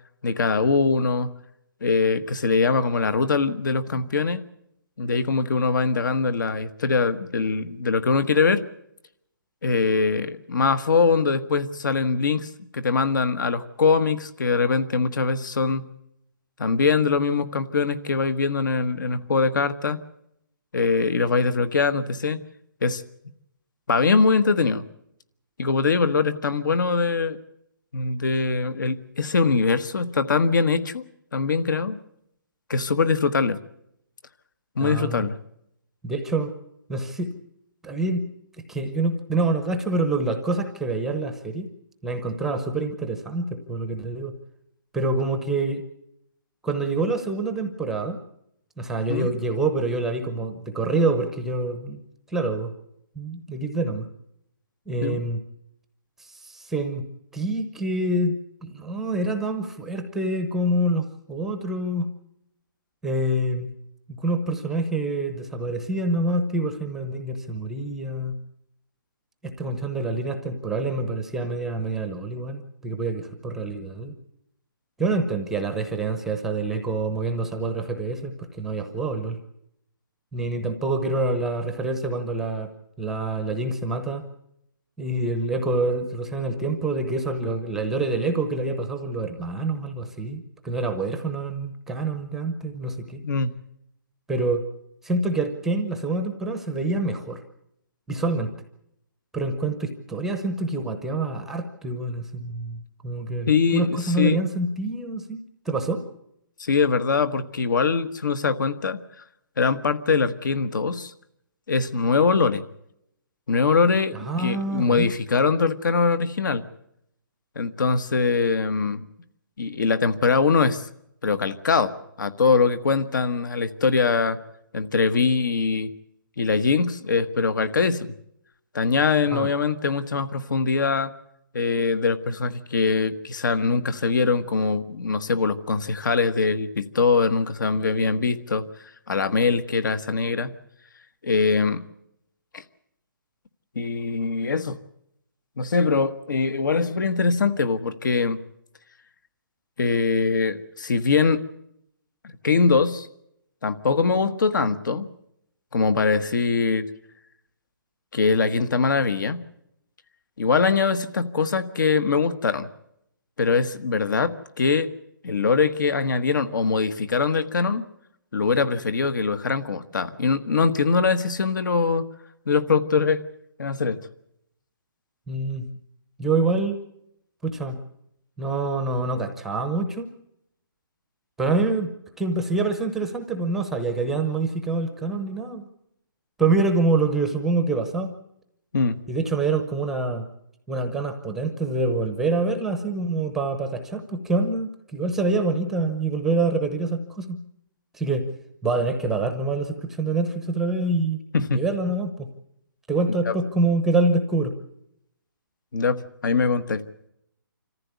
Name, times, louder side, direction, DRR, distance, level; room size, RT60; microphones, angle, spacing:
voice 1, 0.2-1.3 1.8-4.4 5.0-8.6 9.6-15.8 16.6-20.0 20.7-22.4 22.8-23.0 23.9-24.8 25.6-27.4 27.9-31.0 31.3-32.0 32.7-33.6 34.8-35.4 49.1-49.3 55.0-55.2 93.2-93.5 103.5-104.4 106.6-109.0 109.6-111.1 111.7-112.6 113.5-116.6 117.5-119.0 119.6-120.8 121.2-124.4 124.7-125.9 126.4-128.1 128.7-131.1 131.5-138.6 139.1-140.5 141.2-141.8 142.5-142.6 143.7-144.8 145.6-148.4 149.8-151.4 152.4-153.1 153.6-155.1 155.7-156.9 158.1-159.4 160.4-162.7 163.4-164.9 165.2-167.8 168.3-172.0 172.5-173.2 173.6-174.0 188.7-189.0 201.3-201.6 203.3-203.4 205.7-206.8, left 4 dB, 60° left, 12 dB, 1.4 m, -22 dB
voice 2, 34.8-35.3 36.0-36.5 36.9-37.3 37.8-38.2 38.7-41.7 42.0-44.3 44.9-45.8 46.6-48.2 48.8-52.0 52.3-52.7 53.2-54.1 54.9-55.4 56.2-57.0 57.3-58.3 58.7-62.1 63.0-63.7 64.1-68.4 69.4-74.1 75.0-79.4 80.3-82.7 83.0-84.2 85.0-93.2 94.3-94.7 95.0-97.4 98.1-98.5 99.3-106.0 114.1-115.1 129.3-129.5 175.3-175.7 176.2-176.8 177.4-177.8 178.4-180.1 181.4-181.9 182.2-185.6 186.4-188.1 189.1-190.3 190.7-197.4 197.9-198.3 198.6-201.2 201.5-202.3 202.9-204.5, right 2 dB, 5° right, 7 dB, 0.8 m, -26 dB
26.5 x 14.5 x 8.2 m, 0.77 s
hypercardioid pair, 170°, 12 cm